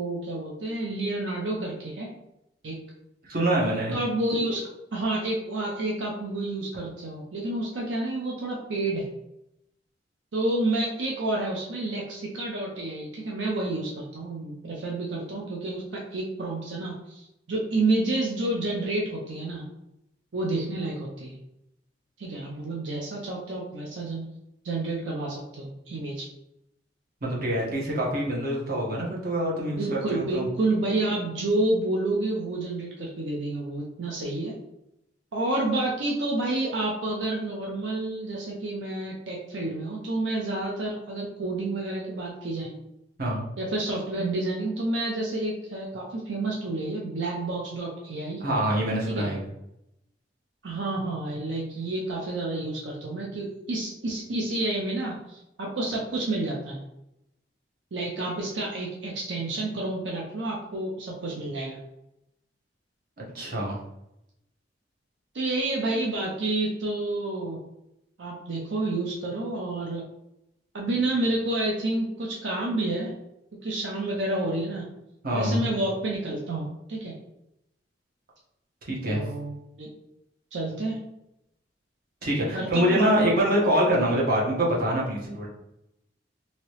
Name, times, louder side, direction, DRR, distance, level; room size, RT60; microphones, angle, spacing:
voice 1, 0.0-2.1 2.6-2.8 3.9-4.6 4.9-9.1 10.3-19.6 20.3-21.4 22.2-24.3 24.6-26.3 29.7-34.5 35.3-42.7 43.6-48.4 49.1-49.3 50.6-56.8 57.9-61.8 65.3-67.6 68.2-70.1 70.7-73.1 73.6-74.9 75.3-77.2 79.0-79.5 79.8-79.9 80.5-81.0 82.5-83.3, right 2 dB, 80° right, -2 dB, 0.6 m, -29 dB
voice 2, 3.2-4.0 27.2-30.5 43.2-43.4 48.4-49.4 63.2-63.8 75.2-75.7 78.9-79.2 82.2-85.5, right 1 dB, 55° right, -3 dB, 1.0 m, -25 dB
2.9 x 2.8 x 3.0 m, 0.84 s
head